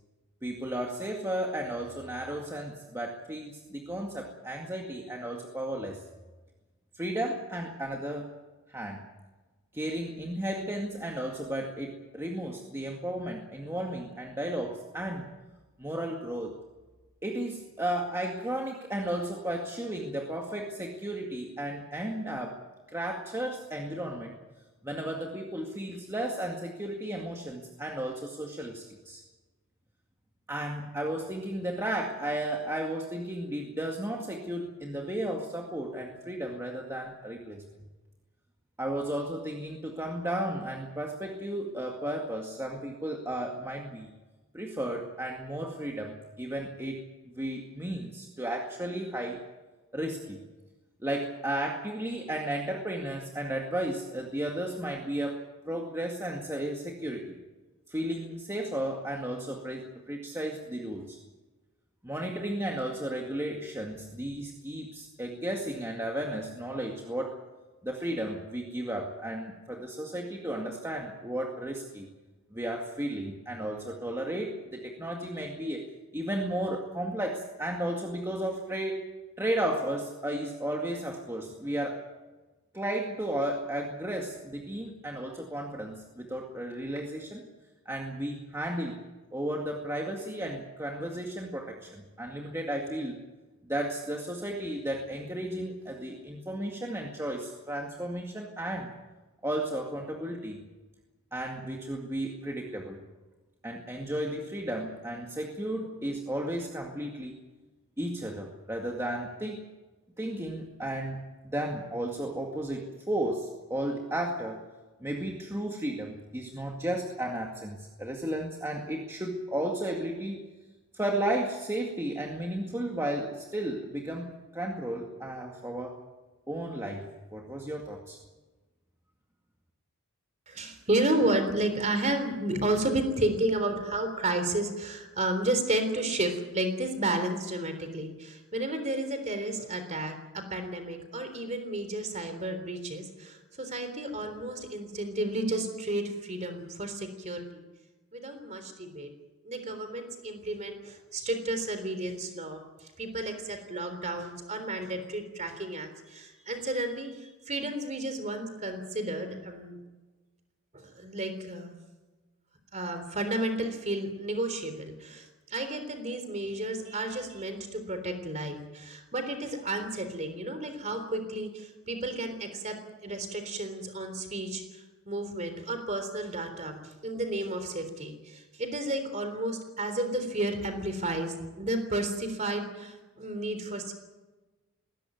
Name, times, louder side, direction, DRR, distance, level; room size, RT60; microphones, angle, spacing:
voice 1, 0.4-6.0 6.9-8.3 8.7-9.1 9.7-15.3 15.8-16.6 17.2-22.6 22.9-24.4 24.8-29.2 30.5-37.6 38.8-44.1 44.5-47.0 47.4-49.4 49.9-50.4 51.0-57.4 57.9-61.2 62.0-67.4 67.8-72.1 72.5-79.1 79.4-82.1 82.7-87.4 87.9-89.1 89.3-93.2 93.6-98.9 99.4-100.6 101.3-103.0 103.6-107.4 108.0-109.7 110.2-114.6 115.0-120.4 120.9-126.0 126.5-128.2, right 1 dB, 10° right, 0 dB, 2.0 m, -34 dB
voice 2, 130.5-147.6 148.1-149.1 149.5-159.8 160.7-161.7 162.7-172.8 173.0-183.9, right 1 dB, 35° right, 8 dB, 3.7 m, -32 dB
20.5 x 17.5 x 9.4 m, 1.2 s
head